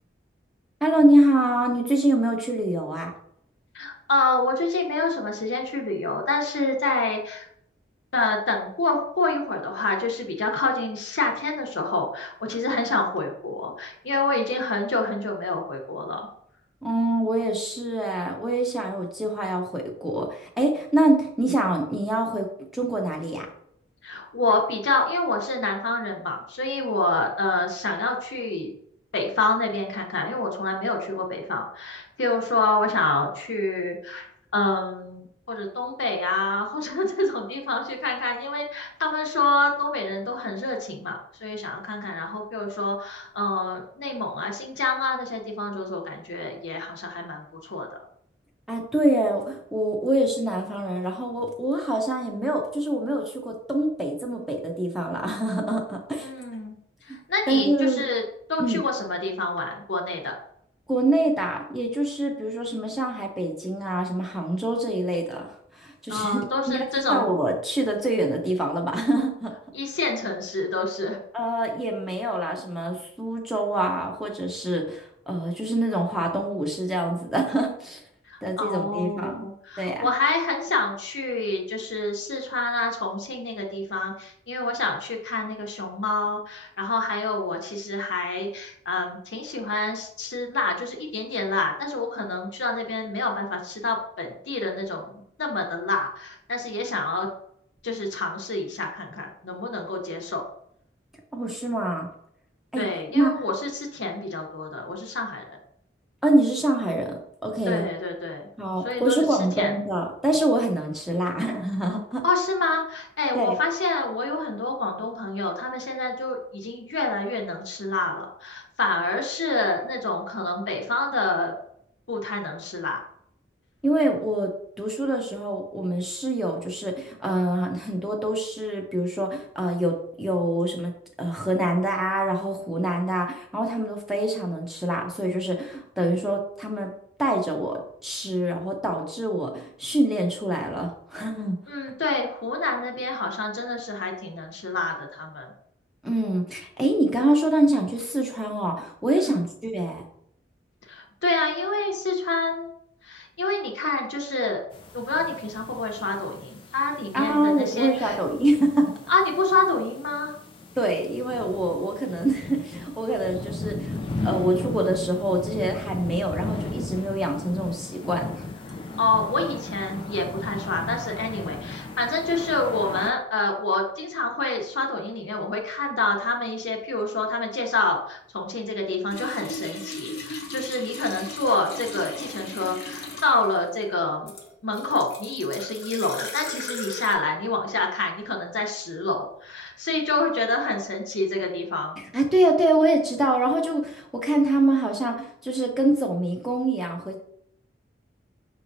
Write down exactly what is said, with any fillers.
Hello，你好，你最近有没有去旅游啊？呃，我最近没有什么时间去旅游，但是在呃等过过一会儿的话，就是比较靠近夏天的时候，我其实很想回国，因为我已经很久很久没有回国了。嗯，我也是哎，我也想有计划要回国。哎，那你想你要回中国哪里呀？我比较，因为我是南方人嘛，所以我呃想要去北方那边看看，因为我从来没有去过北方。譬如说，我想要去嗯或者东北啊，或者这种地方去看看，因为他们说东北人都很热情嘛，所以想要看看。然后譬如说，呃内蒙啊、新疆啊那些地方走走，感觉也好像还蛮不错的。哎，对耶，我我也是南方人，然后我我好像也没有，就是我没有去过东北这么北的地方啦。嗯，那但你就是是都去过嗯。什么地方玩？国内的？国内的啊也就是比如说什么上海、北京啊，什么杭州这一类的，就是嗯，都是应该这种算我去的最远的地方了吧？一线城市，都是。呃，也没有啦，什么苏州啊，或者是呃，就是那种华东五市这样子的的这种地方。哦，对呀、我还很想去，就是四川啊、重庆那个地方，因为我想去看那个熊猫，然后还有我其实还嗯挺喜欢吃辣，就是一点点辣，但是我可能去到那边没有办法吃到本地的那种那么的辣，但是也想要就是尝试一下看看能不能够接受。哦，是吗？哎，对，因为那我是吃甜比较多的，我是上海人。啊，你是上海人，OK，对对对，所好，我以都是吃是广东甜。的，但是我很能吃辣。哦，是吗？哎，我发对，现我有很多广东朋友，他们现在就已经越来越能吃辣了，反而是那种可能北方的不太能吃辣。因为我读书的时候，我们室友就是呃很多都是，比如说呃有有什么呃河南的啊，然后湖南的啊，然后他们都非常能吃辣，所以就是等于说他们带着我吃，然后导致我训练出来了。嗯，对，湖南那边好像真的是还挺能吃辣的，他们。嗯，哎，你刚刚说到你想去四川哦，我也想嗯。去哎。对啊，因为四川，因为你看，就是我不知道你平常会不会刷抖音，它里面啊，的那些我不会刷抖音。啊，你不刷抖音吗？对，因为我我可能我可能就是，呃，我出国的时候这些还没有，然后就一直没有养成这种习惯。哦，我以前也不太刷，但是 anyway，反正就是我们呃，我经常会刷抖音里面，我会看到他们一些，譬如说他们介绍重庆这个地方就很神奇，就是你可能坐这个计程车到了这个门口，你以为是一楼，但其实你下来，你往下看，你可能在十楼，所以就会觉得很神奇这个地方。啊，对呀，对呀，我也知道。然后就我看他们好像就是跟走迷宫一样，会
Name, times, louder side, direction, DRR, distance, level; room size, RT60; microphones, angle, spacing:
voice 1, 0.8-3.1 16.8-23.5 48.7-56.3 57.1-57.2 57.5-58.0 58.6-58.8 60.9-66.4 66.7-69.5 71.3-78.0 78.4-79.5 79.8-80.1 101.3-102.1 102.7-102.9 103.1-103.3 106.2-107.9 108.6-112.2 113.3-113.6 123.8-130.9 131.2-136.9 137.2-141.6 146.0-150.0 157.1-159.0 160.8-164.0 164.2-168.4 192.1-197.2, right 1 dB, ahead, 0 dB, 0.7 m, -25 dB
voice 2, 3.7-7.5 8.1-16.2 24.0-28.7 29.1-34.3 34.5-47.9 56.2-56.7 57.1-58.2 58.5-60.3 66.1-67.3 69.7-71.2 78.3-97.3 97.8-100.4 102.8-105.6 107.7-108.5 108.8-109.2 109.6-109.7 112.2-121.5 122.1-123.0 141.7-145.5 149.2-149.4 150.9-152.7 153.1-154.6 154.9-158.2 159.1-160.3 169.0-184.3 184.6-192.0, left 3 dB, 85° left, 2 dB, 0.9 m, -27 dB
sound 1, 154.7-173.1, left 2 dB, 30° left, 0.3 m, -36 dB
sound 2, 179.1-183.6 184.3-187.1, left 3 dB, 60° left, 0.8 m, -36 dB
5.9 x 3.1 x 2.6 m, 0.68 s
head